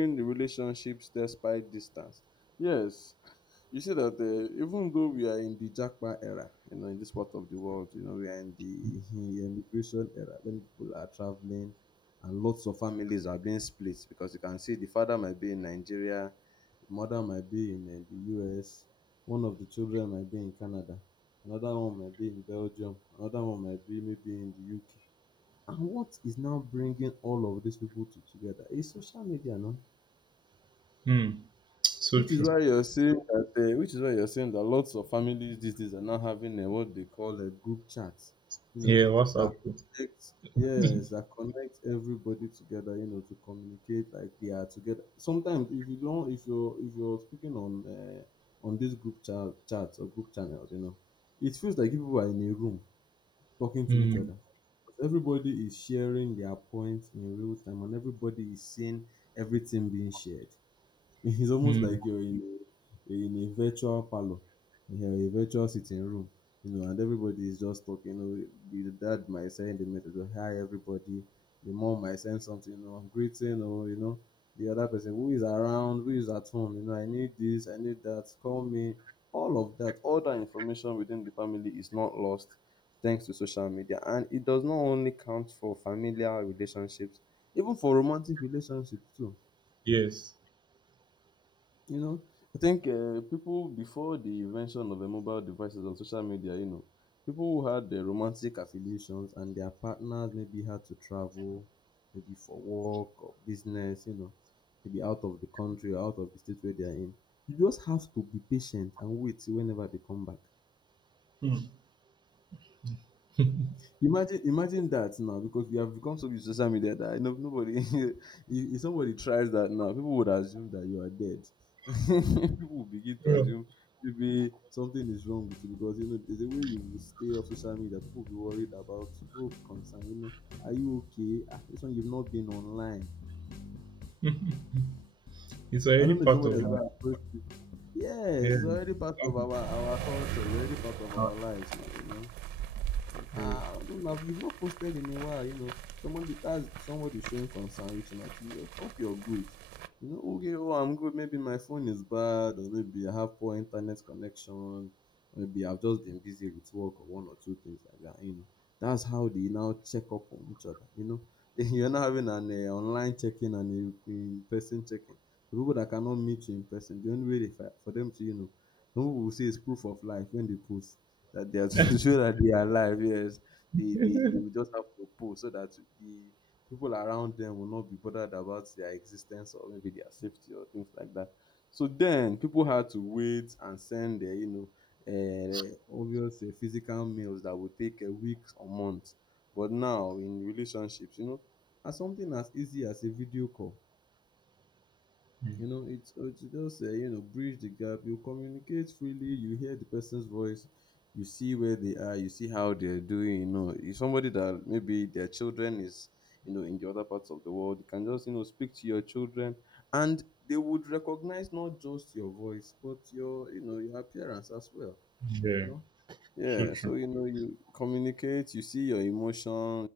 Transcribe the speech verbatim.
in the relationships despite distance. Yes, you see that uh, even though we are in the Jackpot era, you know, in this part of the world, you know, we are in the immigration era when people are traveling and lots of families are being split because you can see the father might be in Nigeria, the mother might be in uh, the U S, one of the children might be in Canada, another one might be in Belgium, another one might be maybe in the U K. And what is now bringing all of these people to together is social media now. Hmm. So Which is true. why you're saying that, uh, which is why you're saying that lots of families these days are now having a, what they call a group chat. You know, Yeah, that WhatsApp. connects, yes, that connects everybody together. You know, to communicate like they are together. Sometimes, if you don't, if you're if you're speaking on uh, on this group chat chats or group channels, you know, it feels like people are in a room talking to each Hmm. other. Everybody is sharing their points in real time, and everybody is seeing everything being shared. It's almost Hmm. like you're in a, you're in a virtual parlor, you're a virtual sitting room, you know, and everybody is just talking. You know, the dad might send the message, oh, hi everybody. The mom might send something, you know, I'm greeting, or you know, the other person who is around, who is at home, you know, I need this, I need that, call me. All of that, all that information within the family is not lost thanks to social media. And it does not only count for familiar relationships, even for romantic relationships too. Yes. You know, I think uh, people before the invention of the mobile devices on social media, you know, people who had the romantic affiliations and their partners maybe had to travel, maybe for work or business, you know, maybe out of the country or out of the state where they are in. You just have to be patient and wait till whenever they come back. Hmm. Imagine, imagine that now because we have become so used to social media that I know nobody. if, if somebody tries that now, people would assume that you are dead. People will begin to Yeah. assume maybe something is wrong with you because you know there's a way you will stay off social media. People will be worried about you. People will be concerned. You know, are you okay? Ah, this one you've not been online. It's I already don't know if part somebody of has our. ever approached you. Yes, it's Yeah. already part of our our culture. It's already part of our lives now. You know. Yeah. Ah, don't have you've not posted in a while, you know. Somebody that's somebody showing concern, reaching out to you. Hope you're good. You know, okay, oh, I'm good. Maybe my phone is bad, or maybe I have poor internet connection. Maybe I've just been busy with work or one or two things like that. You know, that's how they now check up on each other. You know, you're not having an uh, online check-in and a in-person check-in. The people that cannot meet you in person, the only way they, fi- for them to, you know, some people will say it's proof of life when they post that they are to show that they are alive. Yes, they, they, they will just have to post so that the people around them will not be bothered about their existence or maybe their safety or things like that. So then people had to wait and send their, you know, uh, obvious uh, physical mails that would take a week or months. But now in relationships, you know, as something as easy as a video call, Hmm. you know, it's it's just uh, you know bridge the gap. You communicate freely. You hear the person's voice. You see where they are. You see how they're doing. You know, if somebody that maybe their children is you know in the other parts of the world, you can just you know speak to your children, and they would recognize not just your voice but your you know your appearance as well. You Yeah. know, So yeah. true. So you know you communicate. You see your emotions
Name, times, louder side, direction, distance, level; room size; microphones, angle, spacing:
voice 1, 0.0-2.1 2.6-3.3 3.7-11.7 12.2-16.3 16.9-18.8 19.3-21.0 21.4-24.8 25.7-28.1 28.3-29.8 32.2-38.3 38.7-39.0 39.4-39.5 39.9-48.3 48.6-50.9 51.4-52.8 53.6-54.4 55.0-59.1 59.4-60.5 61.2-62.6 63.1-64.4 64.9-66.3 66.6-71.2 71.6-74.2 74.6-79.0 79.3-82.4 83.0-87.1 87.5-89.3 91.9-92.2 92.6-96.8 97.3-100.8 101.1-101.6 102.1-104.3 104.8-107.1 107.5-110.4 114.0-121.5 121.9-123.6 124.0-129.1 129.3-130.3 130.6-133.1 136.0-137.4 137.9-142.3 143.1-145.7 146.0-149.5 150.0-154.9 155.4-158.4 158.8-161.2 161.6-165.0 165.5-168.5 169.0-170.9 171.3-175.7 176.0-176.3 176.7-181.3 181.7-184.7 185.1-189.0 189.6-191.4 191.8-193.7 195.6-200.7 201.1-206.1 206.4-215.0 215.6-215.8 216.4-219.9, left 5 dB, 25° left, 0.4 m, -34 dB
voice 2, 31.1-31.5 31.8-32.5 38.8-39.8 40.6-41.1 53.9-54.3 61.6-62.0 89.9-90.3 111.4-111.7 112.8-113.0 113.4-113.8 121.8-122.0 123.2-123.5 126.6-126.7 130.2-130.4 134.2-135.0 135.4-135.5 135.7-136.9 138.4-138.8 139.2-139.4 141.2-141.3 143.3-143.6 171.7-172.0 173.7-174.4 185.5-185.6 195.4-195.6 215.2-215.7 216.5-216.8, right 5 dB, 25° right, 0.5 m, -28 dB
sound 1, 125.0-140.9, left 5 dB, 55° left, 2.0 m, -47 dB
sound 2, 139.5-149.9, right 12 dB, 85° right, 0.8 m, -40 dB
13.5 x 6.1 x 5.7 m
cardioid pair, 110°, 17 cm